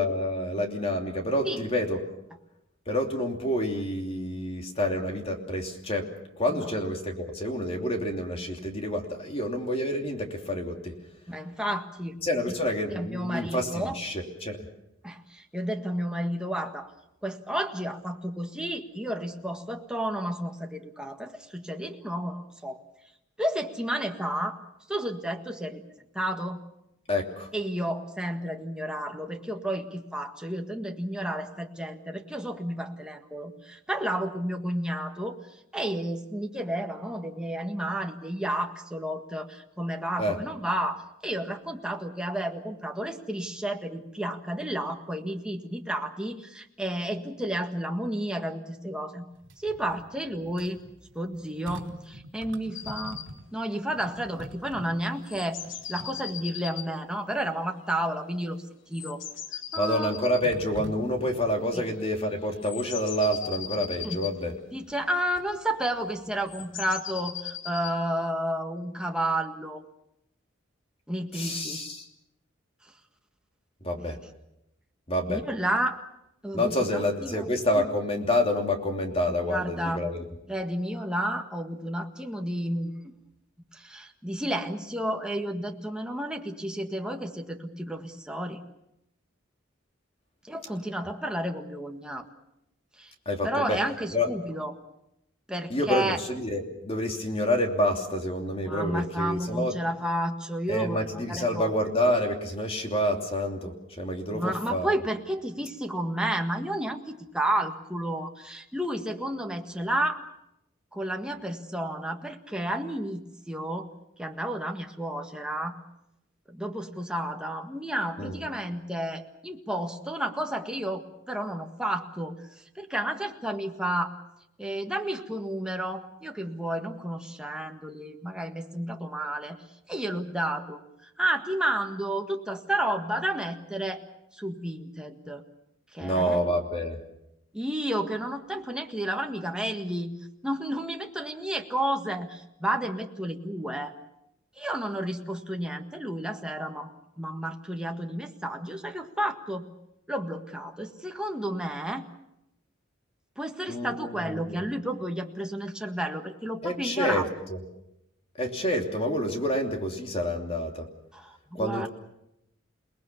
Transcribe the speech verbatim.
la, la dinamica, però ti Sì, ripeto, però tu non puoi stare una vita appresso, cioè quando succedono queste cose uno deve pure prendere una scelta e dire guarda, io non voglio avere niente a che fare con te. ma infatti, Sei una persona che infatti a mio mi marito, infastidisce, cioè, eh, io ho detto a mio marito, guarda, quest- oggi ha fatto così, io ho risposto a tono, ma sono stata educata. Se succede di nuovo, non so. Due settimane fa, sto soggetto si è ripresentato. ecco, E io sempre ad ignorarlo, perché io poi che faccio? Io tendo ad ignorare sta gente, perché io so che mi parte l'embolo. Parlavo con mio cognato e s- mi chiedeva, no, dei miei animali, degli axolot, come va, come non eh, va. E io ho raccontato che avevo comprato le strisce per il pH dell'acqua, i nitriti, i nitrati e, e tutte le altre, l'ammoniaca, tutte queste cose. Si parte lui, sto zio, e mi fa... No, gli fa da freddo perché poi non ha neanche la cosa di dirle a me, no? Però eravamo a tavola, quindi io l'ho sentito. Madonna, Ah, ancora peggio quando uno poi fa la cosa che sì. deve fare portavoce dall'altro, ancora Mm. peggio, vabbè. Dice, ah, non sapevo che si era comprato eh, un cavallo. Nitriti. Vabbè, vabbè. Io là ho Non so avuto un se, la- se attimo, questa va commentata o non va commentata, guarda, ti dico la guarda, verità. credimi, io là ho avuto un attimo di, di silenzio e io ho detto, meno male che ci siete voi che siete tutti professori. E ho continuato a parlare con mio cognato. Hai fatto Però è anche bene. Allora, stupido, io però ti perché posso dire, dovresti ignorare e basta, secondo me, proprio mamma perché Samu non ce sennò... la faccio, io Eh, ma vorrei ti devi pagare poco. salvaguardare perché sennò esci pazza, tanto. Cioè, ma chi te lo fa Ma, ma poi fare? perché ti fissi con me? Ma io neanche ti calcolo. Lui secondo me ce l'ha con la mia persona perché all'inizio, che andavo da mia suocera, dopo sposata, mi ha Mm. praticamente imposto una cosa che io però non ho fatto. Perché a una certa mi fa, eh, dammi il tuo numero. Io che vuoi, non conoscendoli, magari mi è sembrato male. E gliel'ho dato. Ah, ti mando tutta sta roba da mettere su Vinted. No, Che? vabbè. Io che non ho tempo neanche di lavarmi i capelli, non, non mi metto le mie cose, vado e metto le tue. Io non ho risposto niente, lui la sera mi ha martoriato di messaggi, io sai che ho fatto? L'ho bloccato e secondo me può essere stato quello che a Mm. lui proprio gli ha preso nel cervello perché l'ho E proprio ignorato. certo, è certo, ma quello sicuramente così sarà andata. Guarda. Quando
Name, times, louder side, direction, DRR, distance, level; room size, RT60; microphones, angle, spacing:
voice 1, 0.0-2.1 2.9-6.1 6.4-11.0 12.2-14.6 27.1-27.5 40.2-40.4 59.8-64.5 71.3-72.1 73.8-74.2 75.1-75.4 76.5-80.3 93.2-93.8 94.1-94.3 95.7-99.8 100.7-104.9 118.2-118.4 136.0-137.0 153.7-154.6 156.6-157.6 158.4-160.9 161.5-161.9, left 1 dB, 30° left, 3 dB, 3.0 m, -28 dB
voice 2, 11.3-12.2 12.9-14.0 15.0-16.9 17.2-22.8 23.4-24.6 24.9-25.8 26.1-26.6 27.5-35.4 35.7-49.3 49.6-50.8 51.1-53.2 53.5-58.6 58.9-59.2 59.7-60.1 61.7-61.8 64.0-64.2 64.7-69.8 71.1-71.8 75.3-76.0 76.4-77.5 79.5-80.0 80.5-82.9 83.7-88.6 90.5-92.3 93.0-93.1 93.4-94.8 95.5-96.2 98.6-101.7 104.3-110.2 110.9-113.9 114.2-115.8 116.5-122.4 122.7-124.1 124.6-129.6 129.9-134.0 134.3-135.4 135.9-136.4 137.5-140.1 140.4-143.9 144.6-149.6 150.1-152.1 153.4-157.3 161.1-161.9, right 1 dB, 5° right, 3 dB, 1.7 m, -31 dB
sound 1, 49.3-53.7 53.9-56.7 57.3-57.4 59.0-59.5 60.4-61.9 63.6-64.0 64.9-65.6 66.0-67.0 67.3-67.4, equal, 70° right, 3.5 m, -46 dB
sound 2, 52.7-53.3 55.3-56.9 58.9-60.5 62.4-64.3 66.5-67.9, left 10 dB, 75° left, 1.5 m, -38 dB
29.0 x 19.5 x 7.0 m, 0.84 s
head